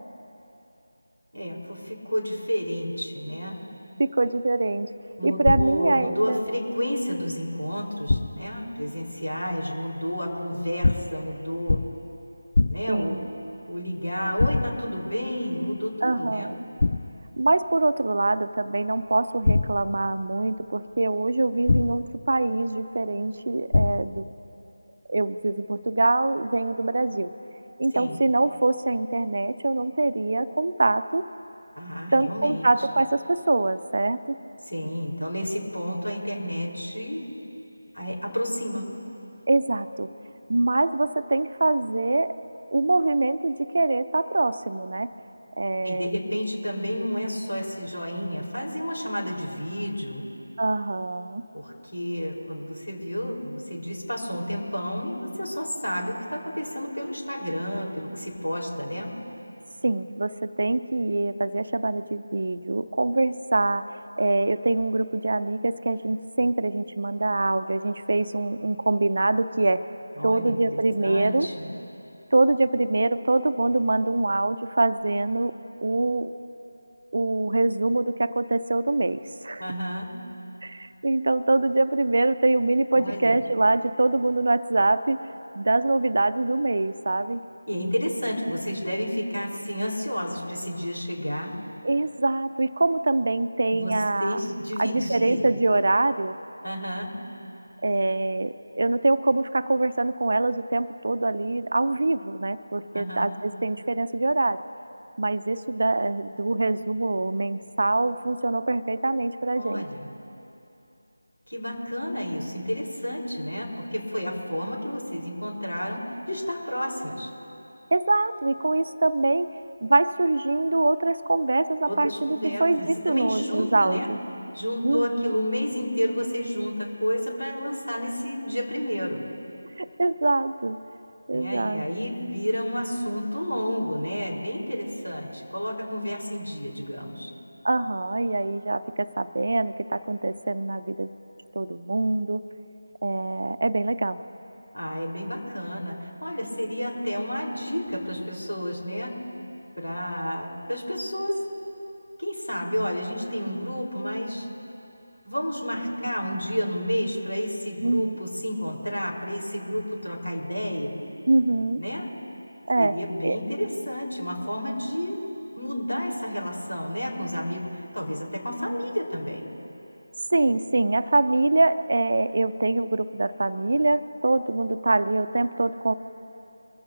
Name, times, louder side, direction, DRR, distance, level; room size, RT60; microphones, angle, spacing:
voice 1, 1.3-3.6 5.2-11.8 12.7-13.2 13.7-16.5 27.9-28.2 31.8-32.7 34.6-37.2 37.9-39.0 45.8-50.2 51.5-59.2 70.1-71.7 79.6-80.1 82.9-83.4 87.7-91.5 93.7-95.6 96.6-97.1 102.9-103.3 109.5-110.1 111.5-117.3 121.9-124.1 124.5-129.2 131.3-137.3 144.7-149.2 149.8-151.4 152.2-154.5 155.2-161.0 161.8-162.1 162.8-165.2 165.6-169.5, equal, 80° left, -1 dB, 4.2 m, -30 dB
voice 2, 4.0-4.9 5.2-6.4 12.9-13.3 16.0-16.5 17.4-24.3 25.1-27.3 27.8-31.3 32.1-34.4 39.5-40.1 40.5-42.4 42.7-45.1 45.6-46.1 50.6-51.4 59.8-69.8 70.2-71.5 72.3-75.5 75.8-76.3 77.1-79.6 80.6-85.2 85.5-87.4 91.8-94.4 94.8-96.3 97.8-104.6 105.2-109.9 117.9-119.5 119.8-124.2 124.8-125.3 129.8-130.8 131.3-132.1 137.6-141.1 141.6-142.4 143.0-144.2 156.0-156.1 157.8-158.2 161.3-161.8 162.7-163.0 163.2-163.4 170.3-175.9, right 2 dB, 55° right, 12 dB, 0.5 m, -24 dB
sound 1, 5.4-6.0 8.1-8.6 10.8-11.3 11.7-12.1 12.5-13.1 14.4-15.0 16.8-17.3 19.4-20.1 21.7-22.2 23.7-24.3, left 2 dB, 45° left, 0.4 m, -24 dB
24.5 x 15.5 x 2.7 m, 2.9 s
figure-of-eight pair, 165°, 0 cm